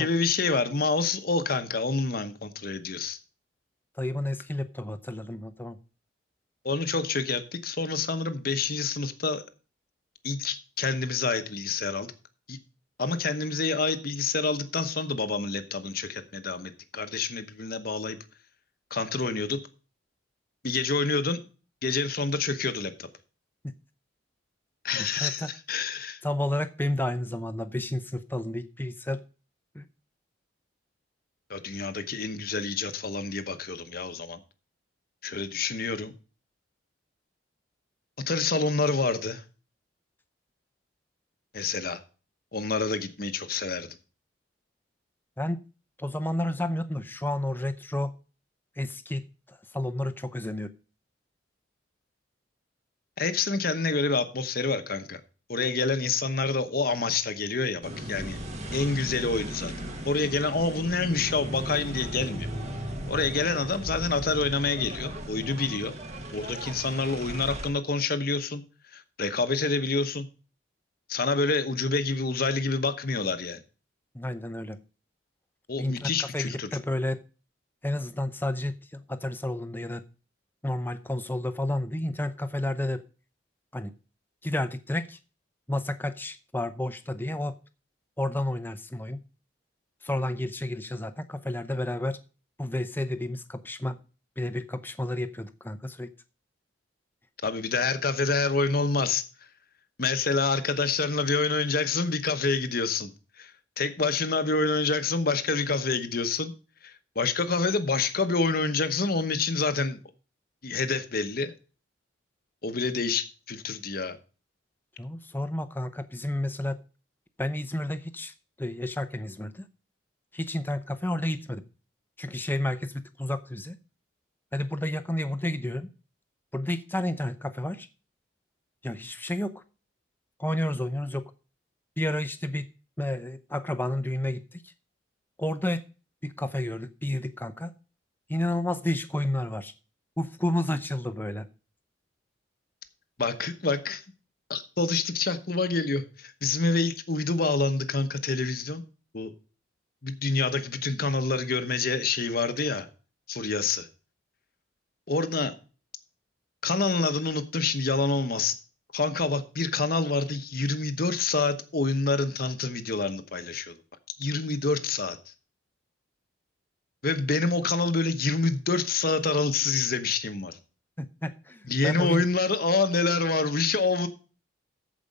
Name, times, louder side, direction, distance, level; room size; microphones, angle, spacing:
voice 1, 0.0-3.2 6.6-9.4 10.2-12.1 12.5-12.6 13.0-18.2 18.9-19.6 20.6-21.4 21.8-23.1 24.8-26.2 31.5-34.4 35.2-36.1 38.3-39.4 41.5-42.0 42.5-44.0 53.2-55.2 55.5-58.4 58.7-59.7 60.0-62.5 63.1-66.0 66.3-68.6 68.9-70.3 71.1-73.6 75.7-76.7 97.4-99.2 100.0-103.1 103.4-103.5 103.8-106.5 106.8-110.0 110.6-111.5 112.6-114.2 143.2-144.0 144.5-148.8 149.1-149.3 150.0-152.9 153.3-153.9 155.1-155.5 156.6-158.5 158.9-163.8 164.2-165.3 167.0-170.6 171.7-174.1, left 4 dB, 45° left, 1.0 m, -27 dB
voice 2, 4.0-5.8 24.9-25.5 26.2-29.2 29.7-29.8 45.4-45.6 46.0-48.1 48.8-50.7 74.1-74.8 75.8-77.2 77.8-80.0 80.6-83.0 83.7-83.9 84.4-85.2 85.7-87.6 88.2-89.2 90.0-92.2 92.6-94.0 94.4-96.1 115.0-116.8 117.4-119.6 120.3-121.6 122.2-123.8 124.5-125.9 126.5-127.9 128.8-129.6 130.4-131.3 132.0-132.7 133.0-134.7 135.4-135.8 136.2-137.7 138.3-139.7 140.2-141.5 171.0-172.2, left 1 dB, 10° left, 0.7 m, -31 dB
sound 1, 57.8-67.7, equal, 35° right, 1.6 m, -37 dB
14.0 x 5.1 x 5.3 m
head